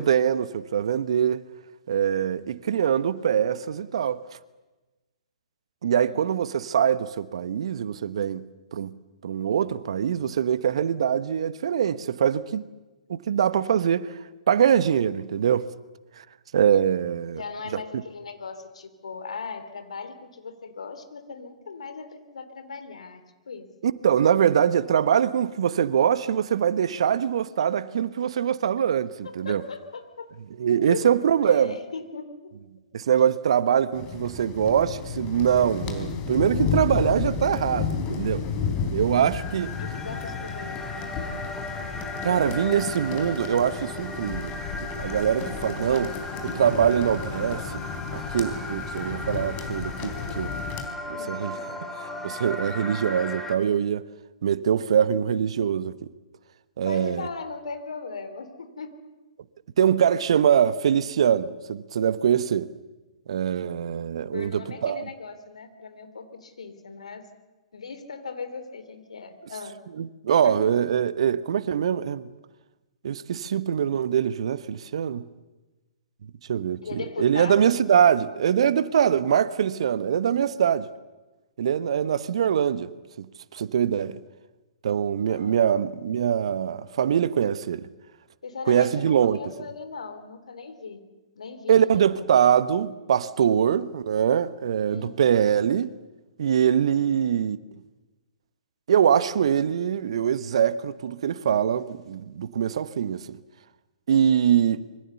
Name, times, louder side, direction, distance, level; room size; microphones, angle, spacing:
voice 1, 0.0-1.4 1.9-4.2 5.8-9.0 9.2-12.6 13.1-14.2 14.5-15.7 16.2-16.3 16.5-17.4 17.7-17.8 23.8-29.6 30.6-31.7 32.9-38.4 38.9-39.7 42.2-46.1 46.4-47.7 48.1-50.5 51.1-51.5 52.2-54.0 54.4-56.0 56.8-57.3 59.8-62.7 63.3-65.0 70.0-72.3 73.0-75.3 76.5-80.9 81.6-82.9 83.2-84.2 84.8-87.9 88.7-89.4 91.7-95.9 96.4-97.6 98.9-103.4 104.1-104.8, right 8 dB, 55° right, 1.1 m, -23 dB
voice 2, 17.3-23.7 29.2-30.3 30.8-32.5 39.8-41.6 44.1-44.2 51.2-51.6 56.9-58.9 64.3-67.3 67.7-69.8 70.4-70.7 76.8-77.7 78.0-78.2 85.3-85.6 88.4-91.0 91.4-92.2 93.4-93.7 94.9-95.3 104.2-104.5, left 4 dB, 65° left, 3.5 m, -38 dB
sound 1, 33.9-50.9, left 6 dB, 30° left, 4.0 m, -32 dB
sound 2, 39.3-53.6, left 2 dB, 5° left, 2.8 m, -36 dB
26.0 x 24.0 x 7.0 m
figure-of-eight pair, 120°, 4 cm